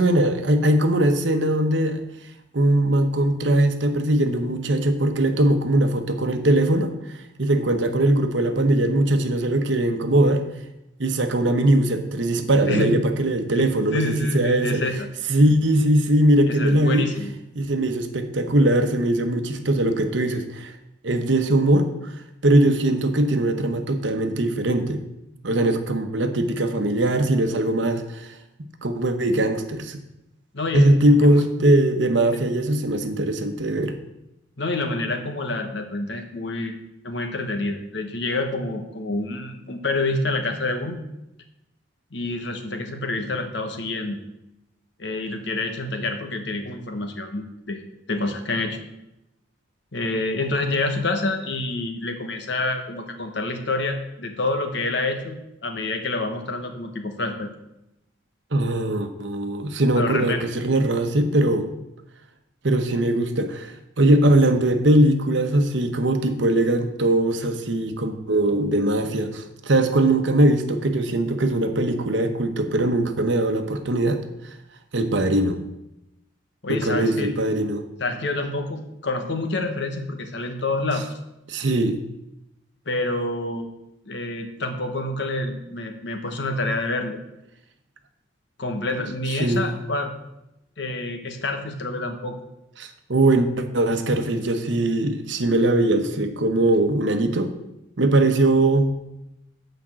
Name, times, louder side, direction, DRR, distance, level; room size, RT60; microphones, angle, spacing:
voice 1, 0.0-2.0 2.5-6.9 7.4-10.4 11.0-14.8 15.3-17.1 17.5-20.7 21.0-22.1 22.4-25.0 25.4-28.3 28.8-30.0 30.7-33.9 58.5-61.7 62.6-74.2 74.9-75.6 76.7-77.8 81.5-82.0 89.4-89.8 92.8-97.5 98.0-98.9, right 1 dB, 70° right, 7 dB, 1.0 m, -21 dB
voice 2, 12.7-13.0 13.5-15.1 16.5-17.3 30.5-31.5 32.3-32.4 34.6-36.8 37.0-41.0 42.1-44.2 45.0-47.8 48.1-48.8 49.9-57.5 59.9-60.4 76.6-77.3 78.0-81.2 82.9-83.7 84.0-87.2 88.6-90.1 90.8-92.4, left 2 dB, 60° left, 5 dB, 1.2 m, -27 dB
8.7 x 5.2 x 7.5 m, 0.89 s
head